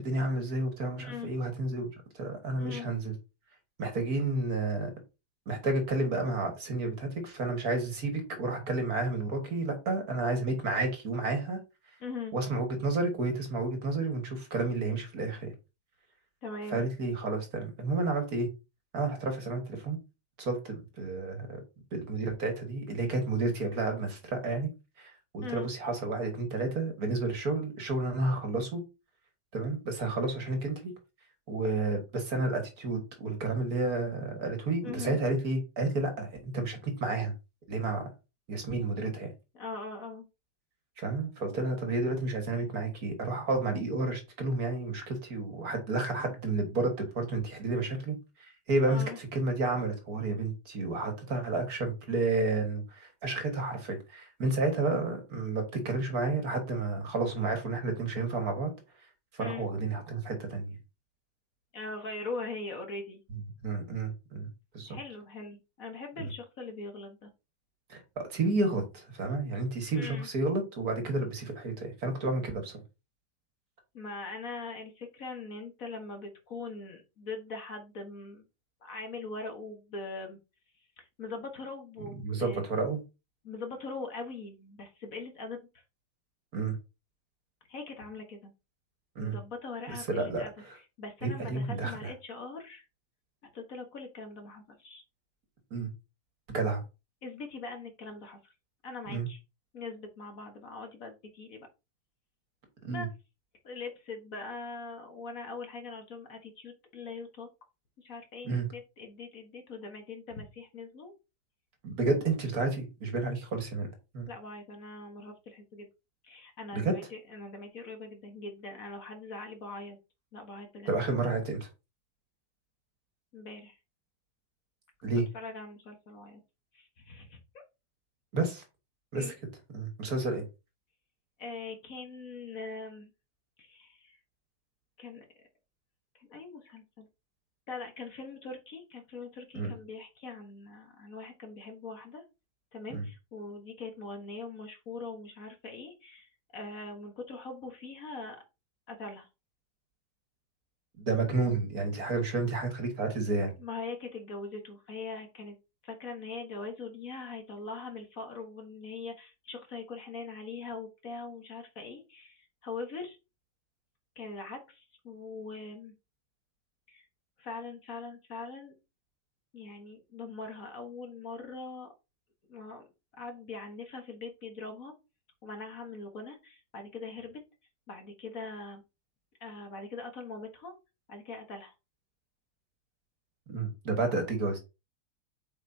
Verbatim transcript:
الدنيا عاملة إزاي وبتاع ومش عارفة إيه إمم. وهتنزل ومش قُلت لها: "أنا مش إمم. هانزل، محتاجين محتاج أتكلّم بقى مع الsenior بتاعتِك، فأنا مش عايز أسيبِك وأروح أتكلّم معاها من وراكِ، لأ، أنا عايز أبيت معاكِ ومعاها اهم. وأسمع وجهة نظرِك وهي تسمع وجهة نظري ونشوف كلامي اللي هيمشي في الآخر يعني." تمام. فقالت لي: "خلاص تمام." المهم أنا عملت إيه، أنا رُحت رافع سماعة التليفون، اتصلت ب بالمديرة بتاعتها دي اللي هي كانت مديرتي قبلها قبل ما تترقى يعني، وقُلت لها: إمم. "بُصّي حصل واحد، اتنين، تلاتة بالنسبة للشغل، الشغل أنا هاخلّصه تمام، بس هاخلّصه عشانِك أنتِ، وبس أنا الattitude والكلام اللي هي قالته لي." وده اهم. ساعتها قالت لي إيه، قالت لي: "لأ، أنت مش هتmeet معاها." اللي هي مع ياسمين مديرتها يعني. آه، آه، آه. فاهمة؟ فقُلت لها: "طَب هي دلوقتي مش عايزاني أmeet معاكِ، أروح أقعد مع الER أشتكي لهم يعني مشكلتي وحد أدخّل حد من برّه الdepartment يحل لي مشاكلي؟" هي بقى مسكت آه. في الكلمة دي عملت حوار يا بنتي وحطّيتها على action plan فشختها حرفيًا. من ساعتها بقى ما بتتكلّمش معايا لحد ما خلاص هُم عرفوا إن إحنا الاتنين مش هينفع مع بعض، فراحوا إمم. واخدينّي حاطّينّي في حتّة تانية. آه، غيّروها هي already. إمم، إمم، إمم، بالضبط. حلو، حلو. أنا باحب إمم. الشخص اللي بيغلط ده. آه، سيبيه يغلط فاهمة؟ يعني أنتِ سيبي إمم. شخص يغلط وبعد كده لبّسيه في الحيطة يعني، فأنا كنت باعمل كده بصراحة. ما أنا الفكرة إن أنت لمّا بتكون ضد حد م عامل ورقه ب مضبّط ورقه ب ب مضبّط ورقه. مضبّط ورقه أوي، بس بقِلّة أدب. إمم. هي كانت عاملة كده، إمم. مضبّطة ورقها بس لأ، بقِلّة لأ، أدب، بس أنا بيبقى أمّا ليهم دخلت مع دخلة. الHR رُحت قُلت لها كل الكلام ده ما حصلش. إمم. جدعة. اثبتي بقى إن الكلام ده حصل، أنا معاكِ، إمم. نثبت مع بعض بقى، اقعدي بقى اثبتي لي بقى. بس إمم. لبست بقى، وأنا أول حاجة أنا قُلت لهم attitude لا يُطاق، مش عارفة إيه، إمم. هبِّت، ادّيت، ادّيت ودمعتين تماسيح نزلوا. بجد أنتِ بتعيطي؟ مش باين عليكِ خالص يا منى. إمم. لأ باعيط، أنا مرهفة الحس جدًا. أنا بجد؟ دمعتي أنا دمعتي قريبة جدًا، جدًا. أنا لو حد زعق لي باعيط، لأ باعيط طب بجد. آخر مرّة عيطتِ إمتى؟ امبارح. ليه؟ باتفرّج على مسلسل وعيطت. بس؟ بس إمم. كده. إمم. مسلسل إيه؟ آآ كان آمم كان كان أي مسلسل؟ لا، لأ، كان فيلم تركي، كان فيلم تركي إمم. كان بيحكي عن عن واحد كان بيحب واحدة، تمام، إمم. ودي كانت مغنية ومشهورة ومش عارفة إيه، آآ من كتر حُبّه فيها قتلها. ده مجنون، يعني دي حاجة مش فاهم دي حاجة تخلّيكِ تعيطي إزاي يعني؟ ما هي كانت اتجوّزته، فهي كانت فاكرة إن هي جوازه ليها هيطلّعها من الفقر، وإن هي شخص هيكون حنين عليها وبتاع ومش عارفة إيه. however كان العكس، وفعلًا، فعلًا، فعلًا يعني دمّرها. أول مرّة ما قعد بيعنفها في البيت، بيضربها ومنعها من الغنا، بعد كده هربت، بعد كده آآ بعد كده قتل مامتها، بعد كده قتلها. إمم. ده بعد قد إيه جواز؟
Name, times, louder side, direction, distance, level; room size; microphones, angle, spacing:
voice 1, 0.0-3.1 3.8-4.9 5.5-11.6 12.3-15.5 16.7-18.5 18.9-20.0 20.4-21.6 21.9-24.7 25.0-28.8 29.5-30.9 31.5-37.3 37.7-38.1 38.5-39.3 41.0-58.7 59.3-60.7 63.6-64.5 64.7-65.0 66.2-66.3 67.9-72.8 82.2-83.0 86.5-86.8 89.2-89.4 89.9-90.7 91.2-92.1 95.7-95.9 96.5-96.8 99.1-99.3 102.8-103.1 108.4-108.7 111.8-114.3 116.7-116.9 120.9-121.7 125.0-125.2 128.3-128.6 129.1-129.3 129.7-130.4 139.5-139.7 142.9-143.1 151.0-153.5 183.5-184.6, right 3 dB, 55° right, 2.1 m, -31 dB
voice 2, 1.0-1.3 2.6-2.9 12.0-12.3 16.4-16.9 25.4-25.7 34.8-35.2 39.5-40.3 48.9-49.2 59.4-59.7 61.7-63.2 64.9-67.3 69.9-70.3 73.9-78.4 78.8-80.4 81.0-82.6 83.4-85.7 87.7-88.5 89.2-90.5 91.0-92.9 93.5-95.0 97.2-98.5 98.8-99.4 99.7-101.7 102.9-103.1 103.6-107.5 108.0-111.1 114.3-115.9 116.2-120.0 120.3-120.9 123.3-123.8 125.3-126.4 126.7-127.4 129.1-129.3 131.4-133.1 133.6-134.2 135.0-135.2 136.1-137.1 137.7-142.2 142.7-148.4 148.9-149.3 153.6-155.6 155.8-163.2 164.1-165.9 166.9-167.1 167.4-168.7 169.5-171.9 172.5-172.9 173.1-174.9 175.4-177.4 177.9-178.8 179.4-180.7 181.1-181.7, left 3 dB, 50° left, 1.7 m, -42 dB
8.2 x 5.3 x 2.8 m
omnidirectional pair, 1.9 m